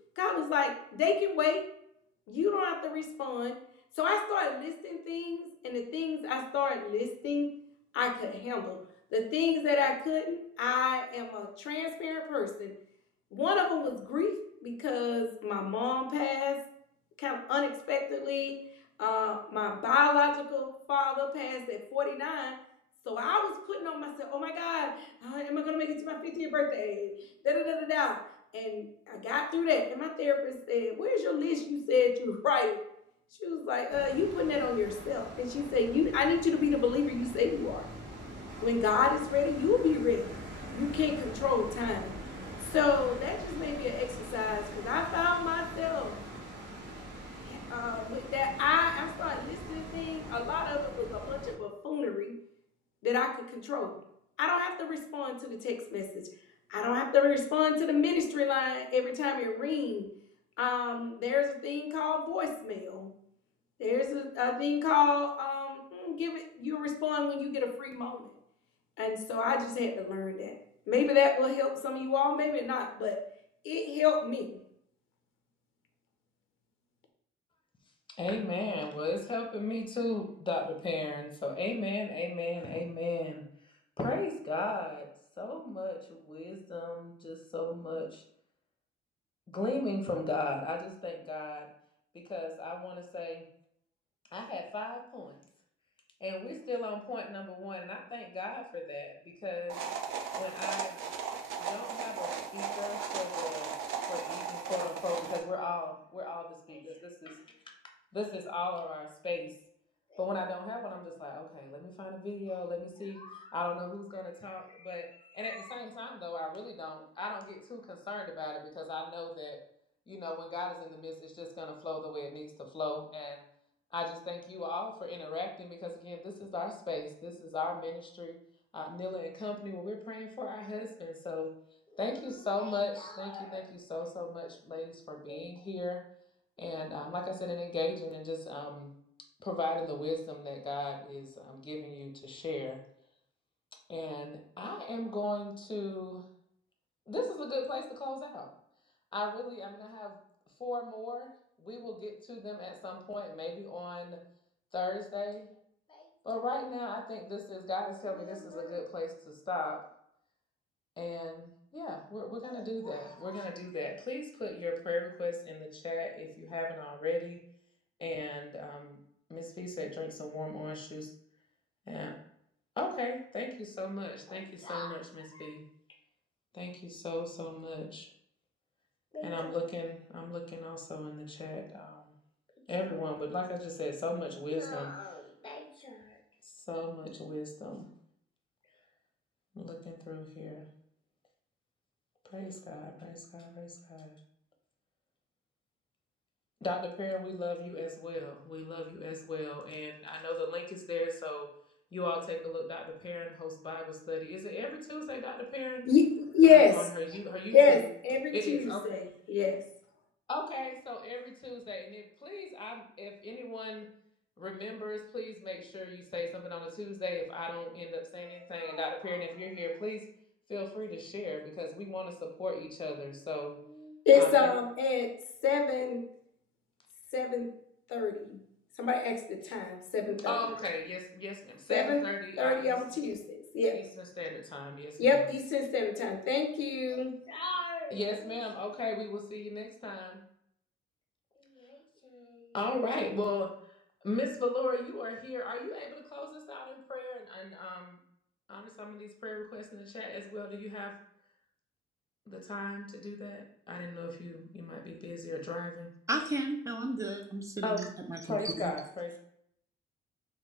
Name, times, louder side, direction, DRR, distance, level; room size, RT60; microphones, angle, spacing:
voice 1, 0.2-1.6 2.3-3.6 4.0-7.5 7.9-8.8 9.1-12.7 13.3-14.3 14.6-16.6 17.2-18.6 19.0-22.6 23.1-28.2 28.5-32.8 33.4-37.8 38.6-40.4 40.7-42.1 42.7-46.1 47.4-52.3 53.0-53.9 54.4-56.2 56.7-60.1 60.6-63.1 63.8-68.3 69.0-70.5 70.9-73.2 73.6-74.6 205.8-206.8 207.5-209.6 224.1-225.1 225.4-226.0 227.1-227.5 227.9-228.4 228.8-230.4 231.7-232.0 232.4-233.8 235.0-237.1, left 6 dB, 90° left, 5 dB, 0.5 m, -29 dB
sound 1, 33.9-51.5, right 1 dB, 65° right, 1.2 m, -43 dB
voice 2, 78.2-85.1 85.4-88.2 89.5-91.7 92.1-93.4 94.3-95.3 96.2-99.8 100.3-101.0 101.6-103.7 104.1-107.5 108.1-109.5 110.1-119.6 120.1-123.4 123.9-128.4 128.7-131.5 131.9-136.0 136.6-138.9 139.4-142.8 143.9-146.2 147.1-148.5 149.1-150.2 150.6-151.3 151.6-154.2 154.7-155.5 155.9-159.8 161.0-167.4 168.0-169.0 169.3-171.1 171.9-172.1 172.8-175.6 176.5-178.1 179.1-182.1 182.7-186.2 186.7-187.9 189.5-190.6 192.2-194.2 196.6-201.5 201.9-205.9 206.5-207.8 208.3-208.8 210.3-213.9 214.4-220.0 220.5-224.5 229.4-229.5 230.3-232.8 233.7-235.2 236.9-237.0 237.3-240.2 241.4-243.7 244.0-248.0 248.5-250.9 252.3-255.9 257.6-257.8 258.2-259.2, left 2 dB, 25° left, 3 dB, 0.7 m, -38 dB
sound 2, 99.7-105.4, right 6 dB, 90° right, 0.5 m, -37 dB
voice 3, 256.1-258.7, right 1 dB, 15° right, 4 dB, 0.4 m, -35 dB
3.6 x 2.2 x 3.1 m, 0.70 s
cardioid pair, 90°, 20 cm